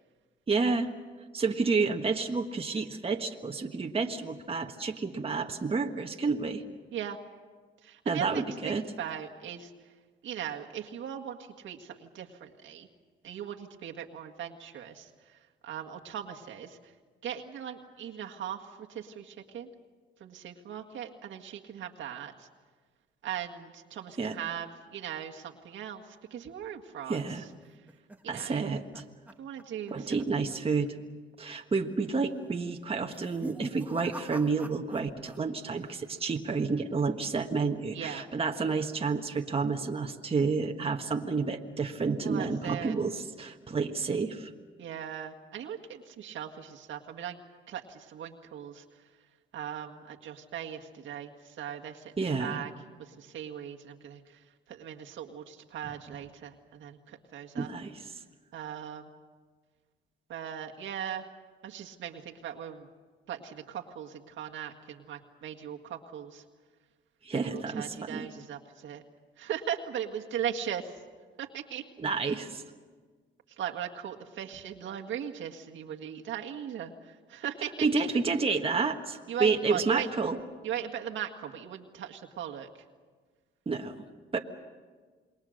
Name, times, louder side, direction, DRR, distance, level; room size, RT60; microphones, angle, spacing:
voice 1, 0.5-0.9 1.3-6.6 8.0-8.8 24.2-24.3 27.1-27.5 28.3-29.0 29.9-31.0 31.4-44.5 52.2-52.6 57.6-58.1 67.2-68.3 72.0-72.6 77.8-80.4 83.6-84.1 84.3-84.4, right 4 dB, 30° right, 3 dB, 1.5 m, -30 dB
voice 2, 7.8-9.9 10.2-12.9 13.2-16.9 17.2-19.7 20.2-22.5 23.2-27.5 28.2-28.7 29.4-30.2 37.9-38.2 42.2-43.0 44.8-47.4 47.7-49.1 49.5-52.7 53.0-57.7 58.5-59.1 60.3-61.3 61.6-62.9 63.3-66.4 67.3-69.0 69.4-71.0 71.4-71.8 73.6-78.1 79.3-80.1 80.6-82.7, right 9 dB, 75° right, 2 dB, 1.8 m, -39 dB
sound 1, 27.4-29.9 30.2-30.5 30.8-30.9 31.7-32.1 33.0-35.4 35.7-36.2, right 2 dB, 10° right, 1.5 m, -44 dB
27.5 x 21.5 x 6.5 m, 1.5 s
cardioid pair, 90°, 20 cm